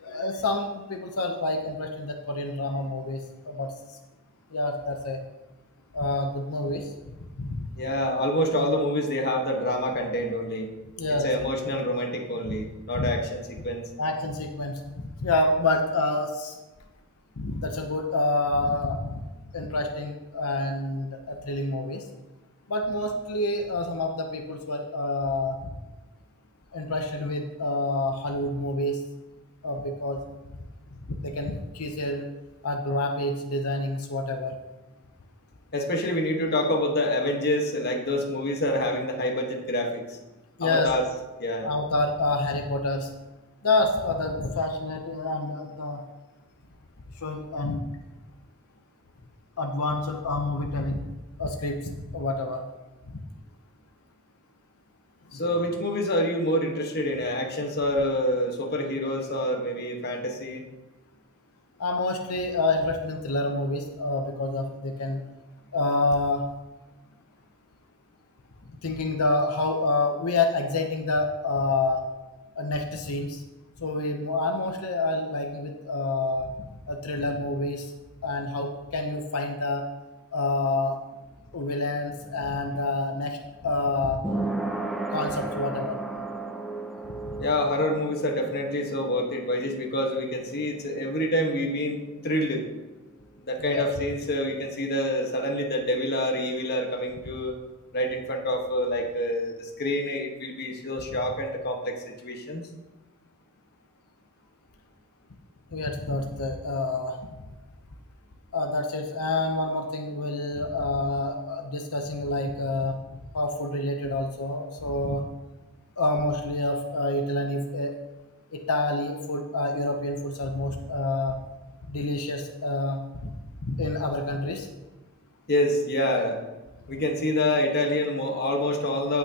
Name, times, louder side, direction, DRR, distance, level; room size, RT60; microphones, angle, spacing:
voice 1, 0.0-3.7 4.5-5.2 5.9-6.9 7.4-7.7 11.0-11.3 12.5-12.6 12.9-13.1 14.0-16.5 17.4-19.1 19.5-22.0 22.7-25.6 26.7-29.0 29.6-30.2 31.2-32.3 32.6-34.6 40.6-40.9 41.6-43.1 43.6-46.0 47.2-47.8 49.6-51.0 51.4-52.6 55.3-55.4 61.8-65.2 65.7-66.4 68.8-72.1 72.6-73.4 73.8-76.5 76.9-77.9 78.2-79.9 80.3-81.0 81.5-83.4 83.6-84.2 85.1-85.9 93.6-93.9 105.7-107.2 108.5-113.0 113.3-115.3 116.0-117.9 118.5-121.4 121.9-123.0 123.6-124.7 126.9-127.0, left 2 dB, 85° left, 3 dB, 0.8 m, -28 dB
voice 2, 7.7-10.7 11.1-13.8 35.7-40.2 40.6-41.1 41.4-41.7 55.3-60.6 87.4-92.6 93.4-97.5 97.9-102.6 125.5-126.4 126.9-129.2, left 1 dB, 45° left, 2 dB, 1.3 m, -27 dB
sound 1, 81.1-92.7 92.9-93.0, right 2 dB, ahead, 0.7 m, -36 dB
16.5 x 5.9 x 2.9 m, 1.1 s
head